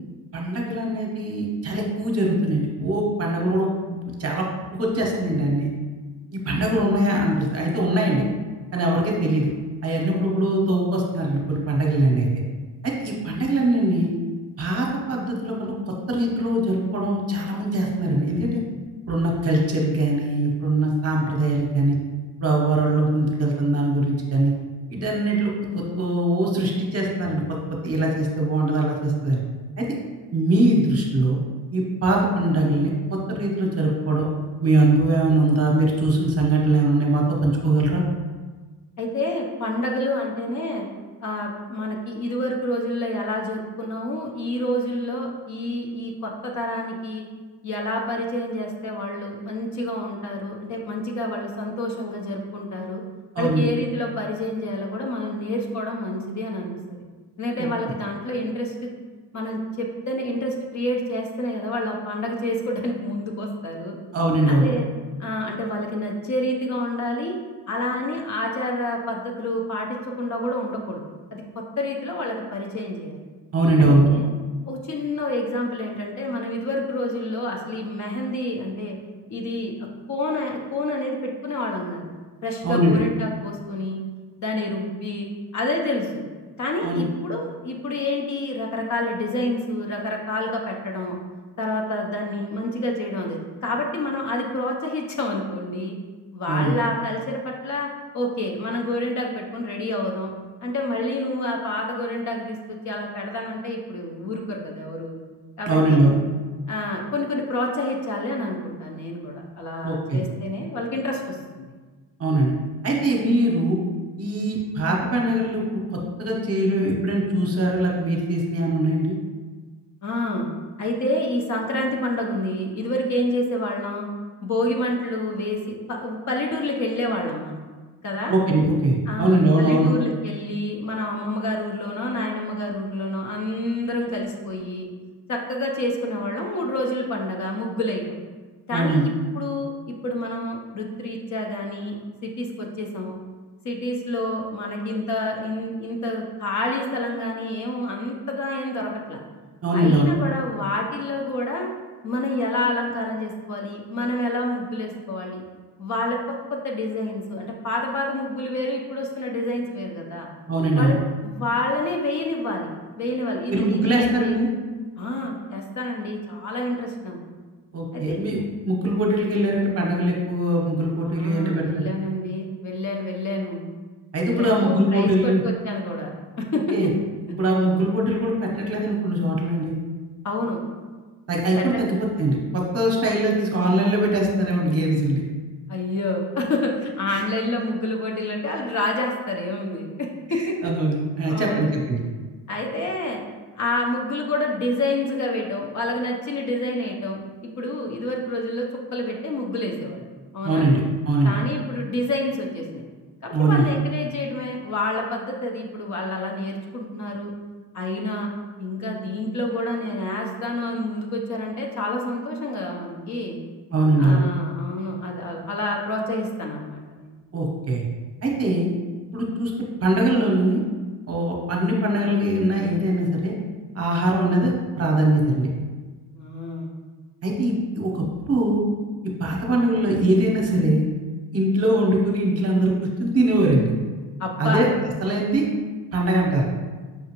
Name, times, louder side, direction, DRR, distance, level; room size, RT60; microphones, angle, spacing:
voice 1, 0.3-4.4 4.7-5.7 6.4-8.2 8.7-9.5 9.8-12.3 12.8-14.1 14.6-15.7 16.1-18.6 19.1-22.0 22.4-24.5 24.9-27.4 27.8-29.4 29.8-29.9 30.3-31.4 31.7-34.3 34.6-38.0 53.4-53.7 64.1-64.7 73.5-74.1 82.6-83.0 86.8-87.1 96.5-96.7 105.7-106.1 109.8-110.2 112.2-112.5 112.8-113.8 114.2-115.6 116.2-119.1 128.3-129.9 138.7-139.0 149.6-150.1 160.5-161.0 163.5-164.5 167.7-171.9 174.1-175.4 176.7-176.9 177.3-179.7 181.3-185.2 187.1-187.2 190.6-192.0 200.4-201.4 203.3-203.6 213.7-214.3 217.3-217.8 218.2-218.7 219.1-219.5 219.8-220.6 221.1-223.3 223.7-225.5 227.2-228.6 229.2-230.8 231.3-232.7 233.0-233.7 234.4-234.7 235.0-235.4 235.9-236.5, right 1 dB, 35° right, -1 dB, 0.8 m, -21 dB
voice 2, 39.0-40.9 41.2-47.2 47.6-53.0 53.4-57.0 57.4-59.0 59.3-64.0 64.5-64.9 65.2-67.4 67.7-69.9 70.2-71.0 71.3-71.4 71.8-73.2 73.8-74.3 74.7-79.0 79.3-79.7 80.1-82.0 82.4-84.0 84.4-86.2 86.6-91.2 91.6-96.0 96.3-97.9 98.1-100.3 100.6-105.2 105.6-106.2 106.7-111.7 120.0-120.5 120.8-124.1 124.4-127.6 128.0-128.3 129.1-134.9 135.3-138.2 138.7-142.0 142.2-143.1 143.6-149.2 149.7-151.7 152.0-155.4 155.8-156.2 156.5-160.3 160.7-161.0 161.2-164.4 165.0-167.2 167.9-168.2 171.0-173.6 174.2-176.9 180.2-180.6 181.6-181.8 185.7-190.6 191.2-191.7 192.5-193.2 193.5-200.1 200.3-200.7 201.2-202.8 203.2-207.3 207.7-208.3 208.6-213.4 214.0-217.1 226.1-226.7 234.2-234.6, left 1 dB, 45° left, 1 dB, 0.6 m, -28 dB
5.7 x 2.4 x 2.9 m, 1.3 s
cardioid pair, 105°, 41 cm